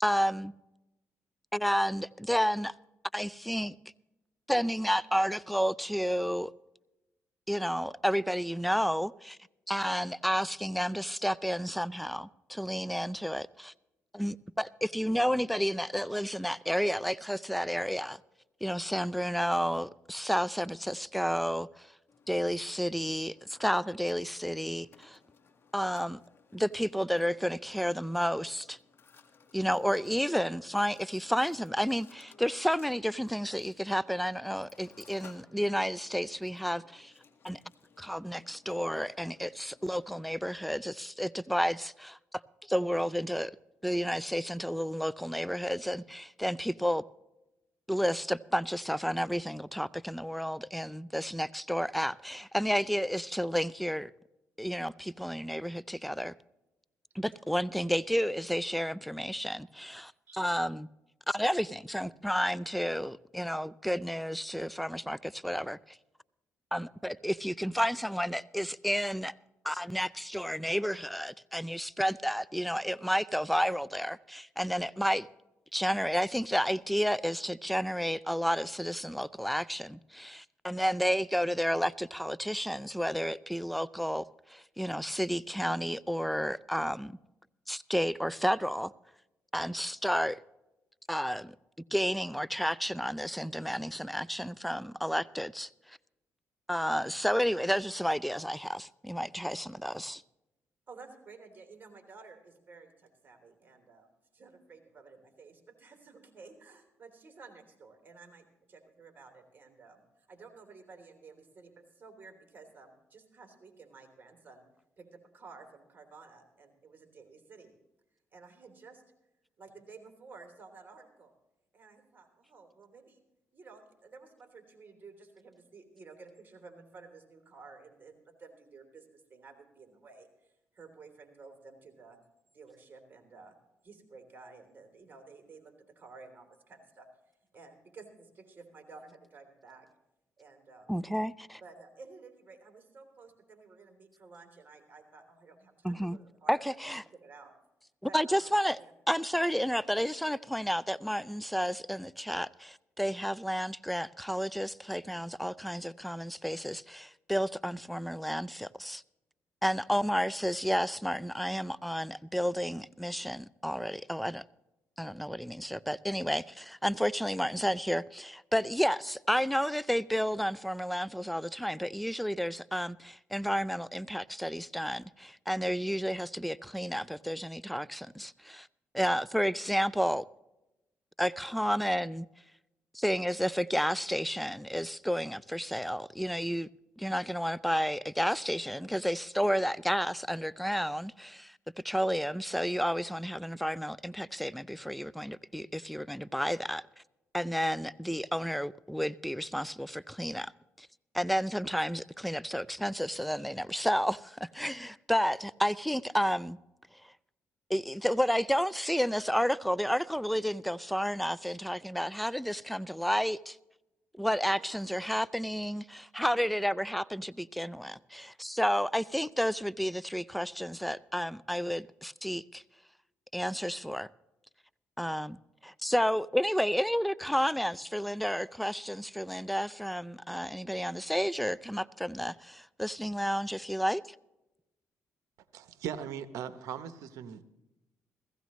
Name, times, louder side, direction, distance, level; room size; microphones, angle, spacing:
voice 1, 0.0-0.5 1.5-2.7 3.1-3.8 4.5-6.5 7.5-9.4 9.7-13.7 14.1-18.2 18.6-21.9 22.3-25.2 25.7-26.2 26.5-28.8 29.5-37.1 37.4-37.6 38.0-42.2 42.7-43.6 43.8-47.0 47.9-54.1 54.6-56.3 57.2-60.9 61.3-66.0 66.7-69.3 69.6-75.3 75.7-87.2 87.7-88.9 89.5-90.4 91.1-91.5 91.9-96.0 96.7-100.2 140.9-141.6 145.8-146.2 146.5-147.0 148.0-148.8 149.1-159.0 159.6-164.4 165.0-178.7 178.9-180.2 181.2-182.3 182.9-186.7 187.0-191.5 191.8-196.8 197.3-200.5 200.8-200.9 201.1-206.6 207.7-213.6 214.2-222.6 223.3-224.1 225.0-234.0, equal, ahead, 0.4 m, -31 dB
Mechanisms, 22.1-40.2, left 5 dB, 45° left, 1.6 m, -61 dB
voice 2, 100.9-104.1 104.3-114.6 115.0-117.8 118.3-119.0 119.6-121.3 121.7-123.2 123.5-132.2 132.5-133.6 133.8-137.1 137.5-139.9 140.4-140.9 141.6-146.6 146.9-147.5 148.0-148.5 148.8-148.9 214.5-215.2, right 4 dB, 35° right, 3.3 m, -53 dB
voice 3, 235.5-237.4, right 9 dB, 85° right, 0.8 m, -39 dB
15.5 x 15.5 x 3.1 m
cardioid pair, 70°, 5 cm